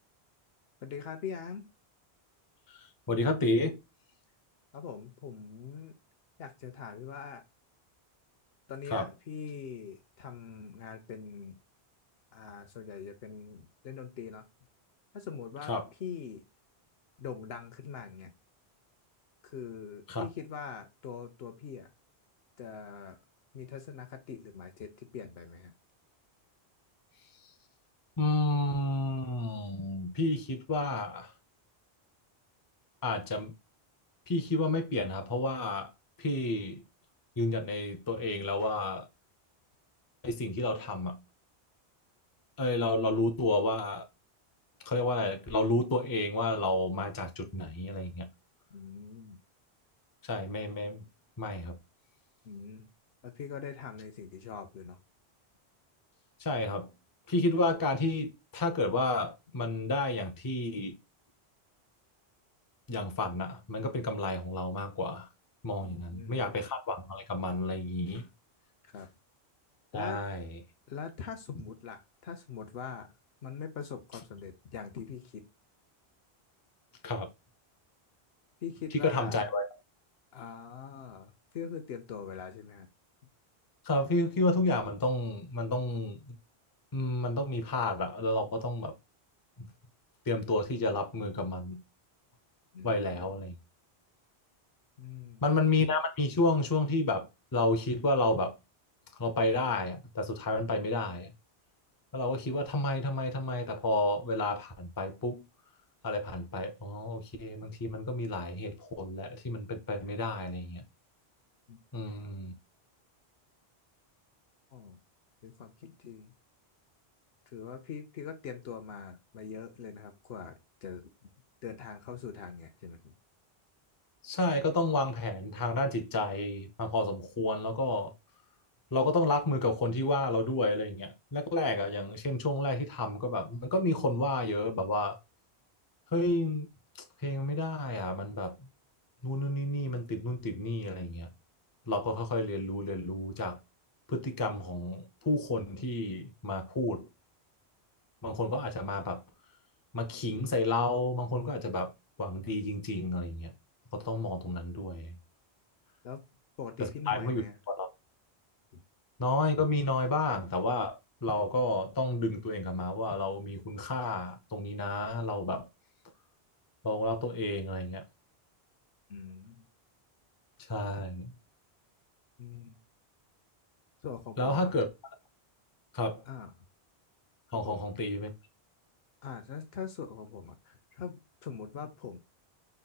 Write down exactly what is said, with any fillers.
สวัสดีครับพี่อาร์มสวัสดีครับตีครับผมผมอยากจะถามพี่ว่าตอนเนี้ยครับพี่ทำงานเป็นอ่าส่วนใหญ่จะเป็นเล่นดนตรีเนาะถ้าสมมุติว่าครับพี่โด่งดังขึ้นมาอย่างเงี้ยคือพี่คิดครับว่าตัวตัวพี่อ่ะจะมีทัศนคติหรือ mindset ที่เปลี่ยนไปไหมฮะอืมพี่คิดว่าอาจจะพี่คิดว่าไม่เปลี่ยนครับเพราะว่าพี่ยืนหยัดในตัวเองแล้วว่าไอสิ่งที่เราทำอ่ะเอยเราเรารู้ตัวว่าเขาเรียกว่าอะไรเรารู้ตัวเองว่าเรามาจากจุดไหนอะไรอย่างเงี้ยอืมใช่ไม่ไม่ไม่ครับอืมแล้วพี่ก็ได้ทำในสิ่งที่ชอบด้วยเนาะใช่ครับพี่คิดว่าการที่ถ้าเกิดว่ามันได้อย่างที่อย่างฝันอะมันก็เป็นกำไรของเรามากกว่ามองอือย่างนั้นไม่อยากไปมคาดหวังอะไรกับมันอะไรอย่างนี้ครับ ใชแล้ว่แล้วถ้าสมมุติล่ะถ้าสมมติว่ามันไม่ประสบความสำเร็จอย่างที่พี่คิดครับพี่คิดว่าพี่ก็ทำใจไว้อ่าพี่ก็คือเตรียมตัวเวแลาใช่ไหมฮะครับพี่พี่ว่าทุกอย่างมันต้องมันต้องอืมมันต้องมีพลาดอะแล้วเราก็ต้องแบบเตรียมตัวที่จะรับมือกับมันอืไว้แล้วอะไรอย่างงี้ มอืมมันมันมีนะมันมีช่วงช่วงที่แบบเราคิดว่าเราแบบเราไปได้อะแต่สุดท้ายมันไปไม่ได้อะแล้วเราก็คิดว่าทำไมทำไมทำไมแต่พอเวลาผ่านไปปุ๊บอะไรผ่านไปอ๋อโอเคบางทีมันก็มีหลายเหตุผลแหละที่มันเป็นไปไม่ได้อะไรอย่างเงี้ยอืมอ๋อเป็นความคิดที่ถือว่าพี่พี่ก็เตรียมตัวมามาเยอะเลยนะครับกว่าจะเดินทางเข้าสู่ทางเนี่ยใช่ไหมใช่ก็ต้องวางแผนทางด้านจิตใจมาพอสมควรแล้วก็เราก็ต้องรับมือกับคนที่ว่าเราด้วยอะไรอย่างเงี้ยแรกๆอ่ะอย่างเช่นช่วงแรกที่ทำก็แบบมันก็มีคนว่าเยอะแบบว่า เฮ้ยเพลงมันไม่ได้อ่ะมันแบบนู่นนู่นนี่นี่มันติดนู่นติดนี่อะไรเงี้ยเราก็ค่อยๆเรียนรู้เรียนรู้จากพฤติกรรมของผู้คนที่มาพูดบางคนก็อาจจะมาแบบมาขิงใส่เราบางคนก็อาจจะแบบหวังดีจริงๆอะไรเงี้ยก็ต้องมองตรงนั้นด้วยแล้วปกติพี่แต่สุดท้ายมันก็อยู่น้อยไหมฮะที่ตัวเราน้อยก็มีน้อยบ้างแต่ว่าเราก็ต้องดึงตัวเองกลับมาว่าเรามีคุณค่าตรงนี้นะเราแบบเรารักตัวเองอะไรเงี้ย อืมใช่อืมส่วนของผมอ่ะแล้วถ้าเกิดครับอ่าของของของตีไหมอ่าถ้าถ้าส่วนของผมอ่ะถ้าสมมติว่าผม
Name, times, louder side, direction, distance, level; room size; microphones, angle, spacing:
voice 1, 0.8-1.7 4.7-6.0 6.4-7.4 8.7-11.6 12.3-14.4 15.1-15.7 16.0-16.4 17.2-18.3 19.4-21.9 22.6-23.2 23.5-25.7 48.7-49.4 52.4-52.9 53.2-55.0 65.8-66.4 68.9-69.1 69.9-70.2 70.9-73.1 73.4-75.5 78.6-79.4 80.3-82.9 92.7-93.5 95.0-95.5 111.7-111.8 114.7-115.0 115.4-116.3 117.5-121.3 121.6-123.1 156.0-156.2 156.6-157.6 158.7-158.8 169.1-169.7 172.4-172.8 174.0-174.7 176.3-176.5 177.5-177.9 179.2-181.1 181.4-182.2, left 7 dB, 75° left, 0.8 m, -42 dB
voice 2, 2.7-3.8 8.9-9.1 15.7-15.9 20.1-20.2 28.2-31.3 33.0-33.5 34.3-35.9 36.2-36.8 37.4-39.1 40.2-41.2 42.6-44.1 44.9-48.3 50.2-51.1 51.4-51.8 56.4-56.9 57.3-61.0 62.9-65.3 65.6-68.3 69.9-70.4 77.0-77.3 79.0-79.6 83.8-86.4 86.9-88.9 89.6-89.7 90.3-91.8 92.8-93.5 95.4-98.6 99.2-101.3 102.1-105.4 106.0-110.8 111.9-112.5 124.2-128.1 128.9-135.2 136.1-136.7 137.2-138.7 139.2-141.3 141.9-143.6 144.1-147.1 148.2-149.2 149.9-151.9 152.2-153.5 153.9-155.2 156.8-157.9 159.2-165.7 166.8-168.1 170.7-171.3 174.4-174.9 175.9-176.2 177.5-178.3, left 2 dB, 25° left, 0.5 m, -31 dB
5.5 x 3.8 x 2.3 m
omnidirectional pair, 1.1 m